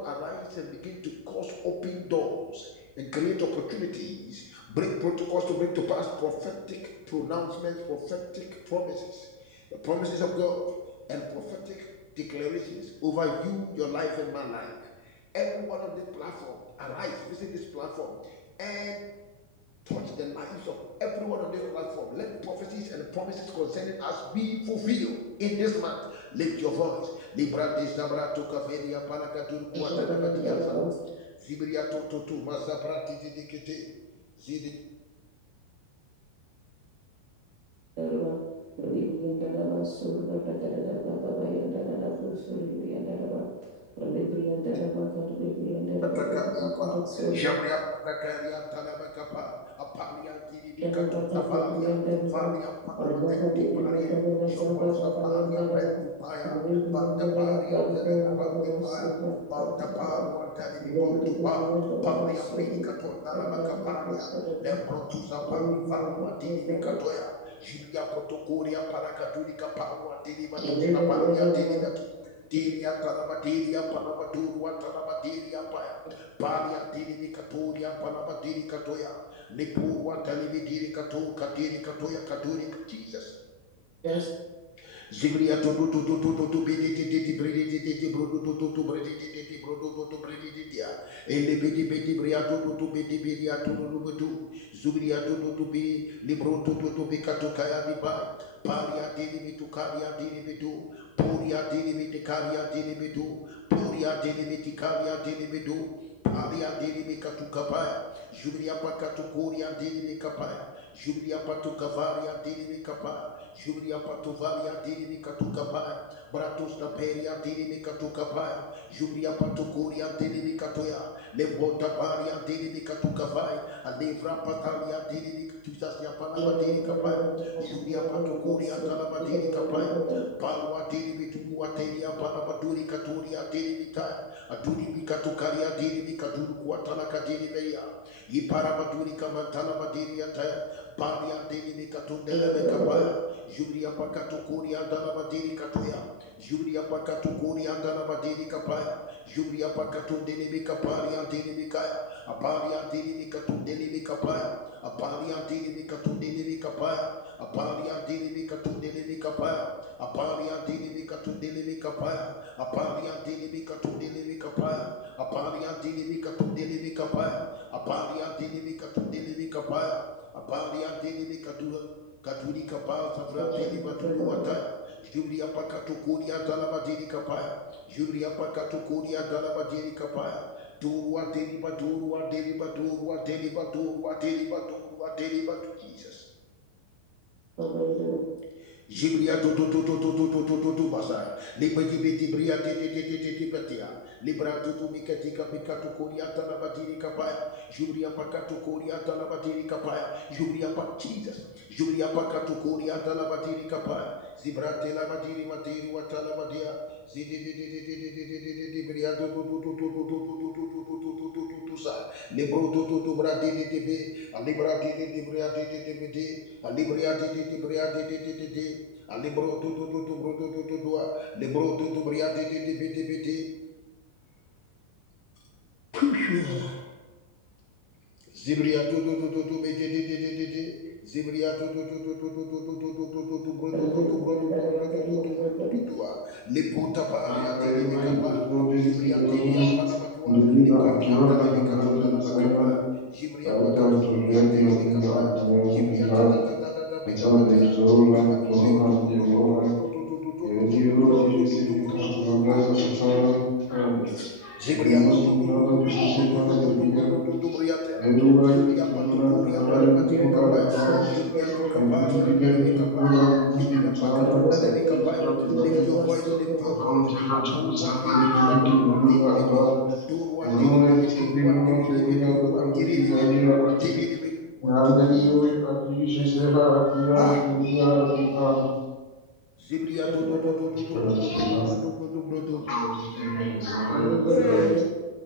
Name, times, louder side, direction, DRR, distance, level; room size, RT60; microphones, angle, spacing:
voice 1, 0.0-6.8 7.1-10.7 11.1-11.9 12.2-19.0 19.9-30.9 31.4-33.9 34.4-34.7 46.1-47.8 48.0-52.0 52.3-54.2 54.5-56.6 56.9-59.2 59.5-61.7 62.0-83.3 84.8-105.9 106.2-143.2 143.5-170.0 170.3-171.8 172.2-186.2 188.6-218.8 219.1-223.5 225.9-226.9 228.3-238.4 238.8-241.5 241.8-242.8 243.1-243.9 244.1-244.7 245.1-245.3 245.7-247.8 248.1-253.2 254.0-254.1 254.6-258.0 258.5-260.7 261.0-262.6 262.9-263.2 263.7-265.3 265.6-267.0 267.3-269.7 270.1-270.8 271.2-274.7 275.1-275.3 277.2-277.4 279.6-282.6 284.3-284.8, left 6 dB, 85° left, 0 dB, 2.3 m, -31 dB
voice 2, 29.7-30.9 38.0-38.4 38.8-43.5 44.0-46.7 47.2-47.5 50.8-52.5 53.0-56.0 56.4-59.3 60.1-60.3 60.8-64.8 65.5-66.1 66.4-66.9 70.6-71.8 84.0-84.3 126.4-128.9 129.3-130.2 142.3-143.1 173.4-174.5 187.6-188.2 233.7-235.8 251.1-251.2 259.7-262.4 262.6-262.7 264.2-266.7 280.1-280.6 283.9-284.8, right 1 dB, 60° right, -7 dB, 2.3 m, -28 dB
voice 3, 237.3-239.7 240.3-242.7 243.4-246.5 247.1-249.7 250.4-253.4 253.7-257.2 258.0-258.6 258.9-265.9 266.6-269.9 270.4-274.0 274.6-278.7 280.9-281.7 282.7-284.6, left 1 dB, 60° left, -4 dB, 4.5 m, -22 dB
14.0 x 9.3 x 2.3 m, 1.3 s
omnidirectional pair, 5.7 m